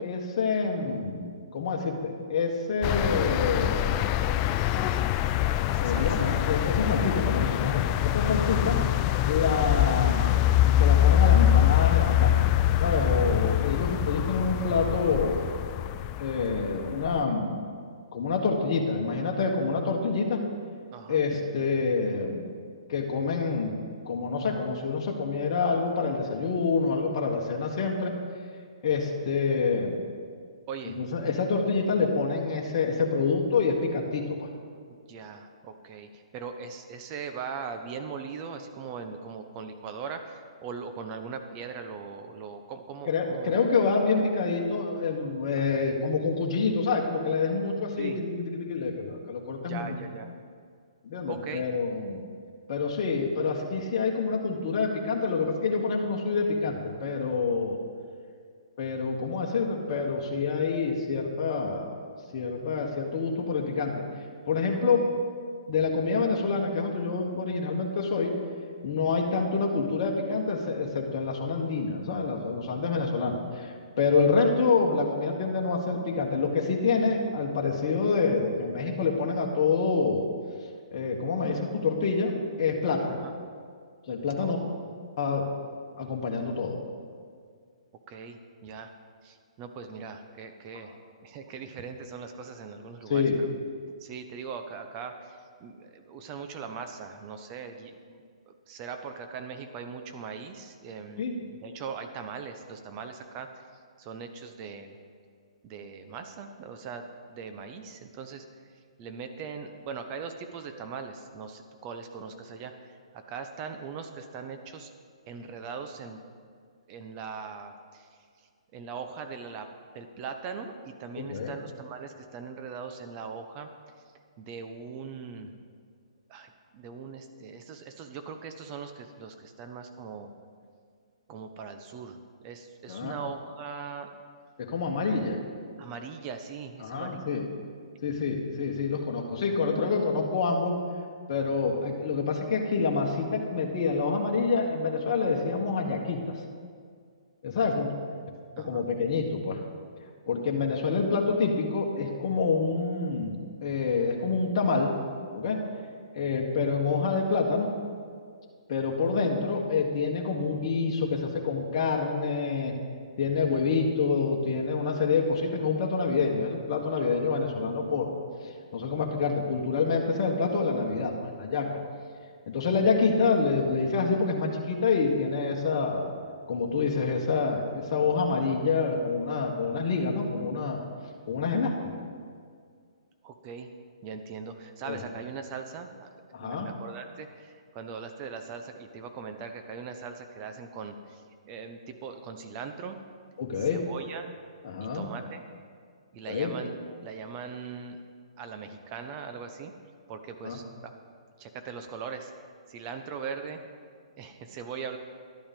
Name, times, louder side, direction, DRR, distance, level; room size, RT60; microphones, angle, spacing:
voice 1, 0.0-4.0 5.8-8.8 9.2-12.3 12.8-15.4 16.2-17.8 18.1-20.4 21.1-22.5 22.9-28.1 28.8-30.0 30.8-34.5 43.1-50.0 51.0-52.2 52.7-57.8 58.8-62.0 62.3-63.9 64.5-65.0 65.7-68.3 68.8-80.2 80.9-82.3 82.6-83.2 84.1-84.6 85.2-85.4 86.0-86.8 93.1-93.4 101.2-101.3 121.2-121.5 132.9-133.1 134.6-135.4 136.8-137.5 138.0-140.8 141.3-146.3 147.4-147.9 148.6-149.6 150.3-154.9 155.3-155.6 156.1-157.7 158.7-162.7 163.2-168.2 168.7-171.7 172.5-176.0 176.5-180.8 181.3-181.7 184.9-185.0 186.3-186.7 193.4-193.8 194.6-195.1 196.3-196.5 200.4-200.6, left 4 dB, 50° left, -1 dB, 1.3 m, -27 dB
sound 1, 2.8-17.2, left 12 dB, 30° left, 0.4 m, -24 dB
voice 2, 5.7-6.3 6.8-7.0 8.2-8.4 20.9-21.2 30.7-31.0 34.9-43.6 45.6-46.0 48.0-48.2 49.6-50.3 51.2-51.7 65.0-65.1 83.1-83.3 84.4-84.9 88.1-88.9 89.2-91.0 91.2-93.5 94.0-103.5 104.0-104.9 105.6-108.4 109.0-112.7 113.1-114.9 115.3-116.2 116.9-118.1 118.7-119.7 119.9-123.7 124.4-125.5 126.3-130.3 131.3-134.1 135.8-137.4 147.6-147.8 148.1-148.2 148.6-148.8 167.1-167.2 183.2-183.7 184.0-186.1 186.4-193.0 193.7-194.3 194.9-195.4 196.1-198.0 198.4-199.7 200.1-200.9 201.4-202.3 202.7-203.6 204.2-205.0, right 5 dB, 30° right, 6 dB, 0.9 m, -40 dB
11.5 x 8.8 x 5.3 m, 2.1 s
hypercardioid pair, 135°, 3 cm